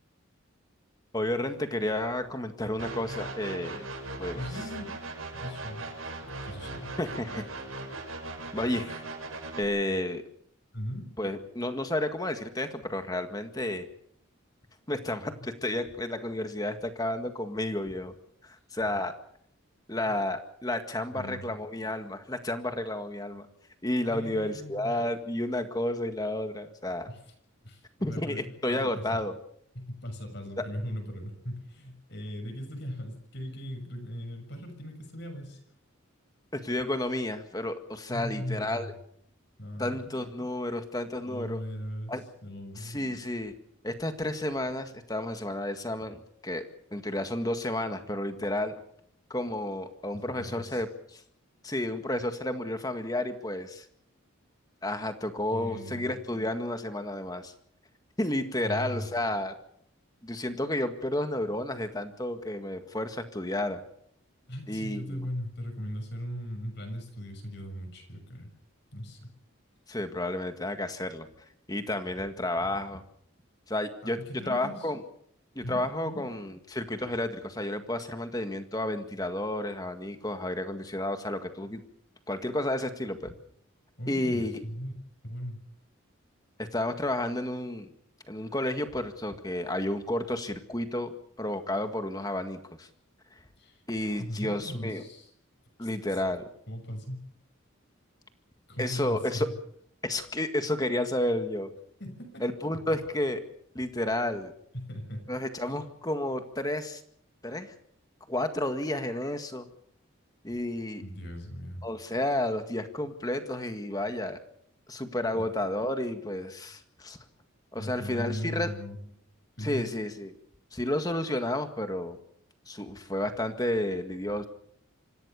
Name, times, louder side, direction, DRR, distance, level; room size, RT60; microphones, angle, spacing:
voice 1, 1.1-3.8 4.2-4.4 7.0-7.5 8.5-9.0 9.6-10.2 11.2-13.9 14.9-18.1 18.4-19.1 19.9-23.5 23.8-27.1 28.0-29.4 30.6-30.7 36.5-38.9 39.8-41.6 42.1-42.2 42.8-43.5 43.8-46.6 46.9-48.7 49.3-51.2 51.6-53.9 54.8-57.5 58.2-59.6 60.2-63.8 64.7-65.3 69.9-71.3 71.7-73.0 73.7-75.0 75.6-81.8 82.3-83.3 84.1-84.5 86.6-87.9 88.3-91.1 91.4-92.9 93.9-95.0 95.8-96.5 98.8-99.5 100.0-101.7 102.4-103.4 103.8-104.5 105.3-107.0 107.4-107.7 108.3-109.7 110.4-111.0 111.8-114.4 114.9-117.2 117.7-118.7 119.6-120.3 120.7-122.2 122.7-124.5, left 1 dB, 15° left, 8 dB, 1.8 m, -31 dB
sound 1, 2.8-9.6, right 2 dB, 80° right, 6.7 m, -39 dB
voice 2, 4.3-4.9 5.3-5.9 6.4-7.0 10.7-11.1 15.3-15.5 20.1-20.2 21.1-21.6 24.1-24.9 27.1-27.2 27.6-29.0 29.7-35.6 38.1-38.9 39.6-40.0 41.2-42.1 42.4-43.0 50.3-50.8 55.5-56.1 58.6-59.1 64.5-68.5 68.9-69.3 74.2-74.9 75.6-76.2 84.0-84.9 85.2-85.6 93.6-93.8 94.2-95.3 95.8-96.2 96.7-97.3 98.7-99.5 102.0-102.4 102.9-103.0 104.7-105.3 105.7-105.8 111.0-111.8 115.3-115.4 117.7-119.1 119.6-119.9, equal, 55° left, 4 dB, 6.6 m, -38 dB
26.0 x 16.5 x 7.0 m, 0.69 s
head